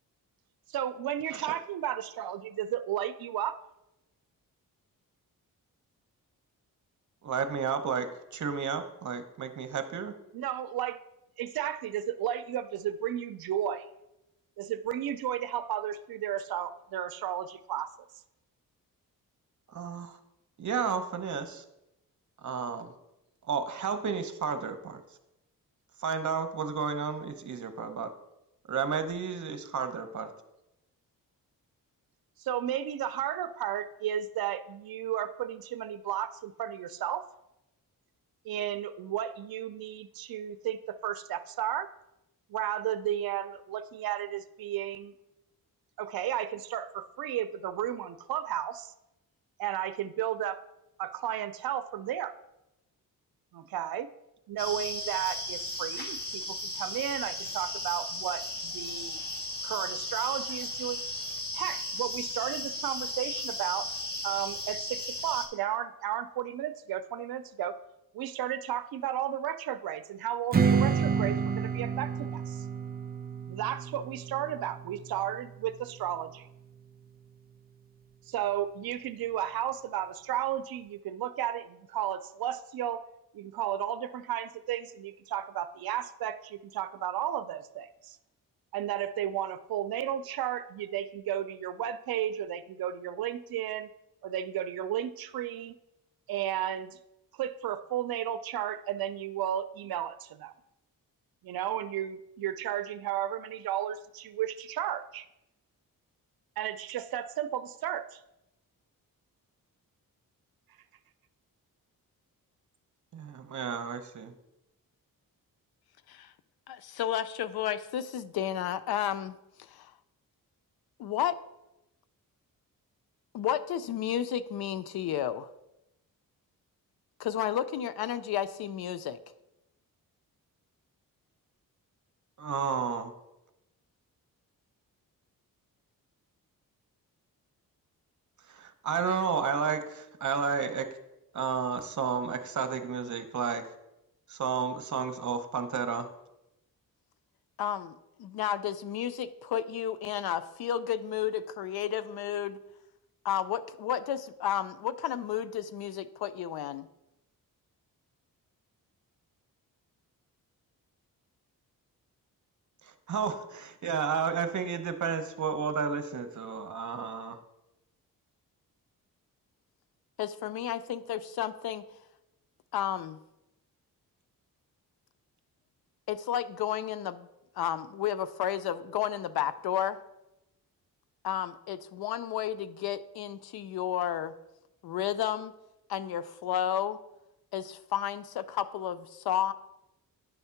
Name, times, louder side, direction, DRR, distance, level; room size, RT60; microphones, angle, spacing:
voice 1, 0.7-3.6 10.3-11.0 11.4-13.9 14.6-17.9 32.4-37.2 38.4-41.9 42.5-45.1 46.0-48.9 49.6-50.6 51.0-52.3 53.5-54.1 54.5-59.2 59.6-61.0 61.5-63.9 64.2-67.8 68.1-72.6 73.4-76.5 78.3-83.0 83.3-88.2 88.7-93.9 94.2-95.7 96.3-97.0 97.3-100.5 101.4-105.3 106.6-108.2, right 11 dB, 75° right, 13 dB, 0.5 m, -33 dB
voice 2, 7.2-10.1 19.7-20.2 20.6-21.6 22.4-22.9 23.5-25.0 26.0-28.1 28.7-30.3 113.1-114.3 132.4-133.1 138.5-140.9 141.3-143.7 144.3-146.1 163.1-167.4, right 6 dB, 55° right, 9 dB, 0.8 m, -32 dB
sound 1, 54.6-65.5, left 1 dB, 25° left, 1.3 m, -36 dB
Strum, 70.5-75.7, right 6 dB, 25° right, 0.4 m, -30 dB
voice 3, 116.7-119.9 121.0-121.4 123.3-125.5 127.2-129.2 147.6-152.6 153.2-156.9 170.2-171.8 172.7-173.2 176.1-177.3 177.6-180.0 181.2-184.3 184.8-185.5 185.9-187.0 187.5-189.5, left 10 dB, 90° left, 14 dB, 0.5 m, -32 dB
10.0 x 3.6 x 5.7 m, 0.90 s
cardioid pair, 105°, 36 cm